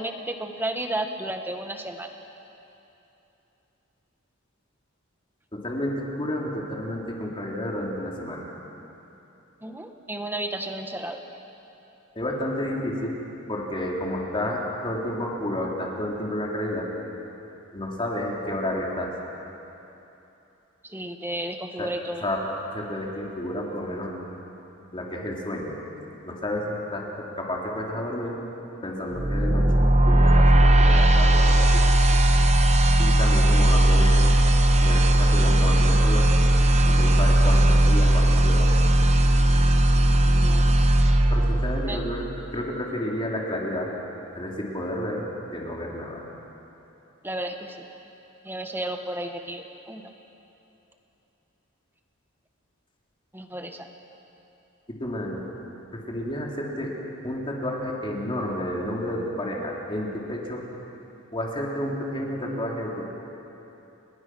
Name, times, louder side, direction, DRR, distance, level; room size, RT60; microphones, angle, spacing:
voice 1, 0.0-2.1 9.6-11.2 20.8-22.2 40.1-40.8 41.9-42.0 47.2-47.8 48.4-50.1 53.3-53.9, right 1 dB, 10° right, 5 dB, 1.5 m, -33 dB
voice 2, 5.5-8.5 12.2-13.2 13.5-16.9 17.7-19.1 21.8-21.9 22.2-22.4 22.7-24.1 24.9-25.8 26.3-28.3 28.8-31.8 33.0-34.3 34.8-36.3 36.9-38.7 41.3-42.3 42.5-43.9 44.3-45.2 45.5-46.2 54.9-55.4 55.9-56.9 57.2-60.6 61.3-63.1, left 1 dB, 25° left, -2 dB, 3.5 m, -30 dB
sound 1, 29.1-42.2, right 1 dB, 30° right, 1.1 m, -18 dB
30.0 x 21.0 x 6.2 m, 2.9 s
head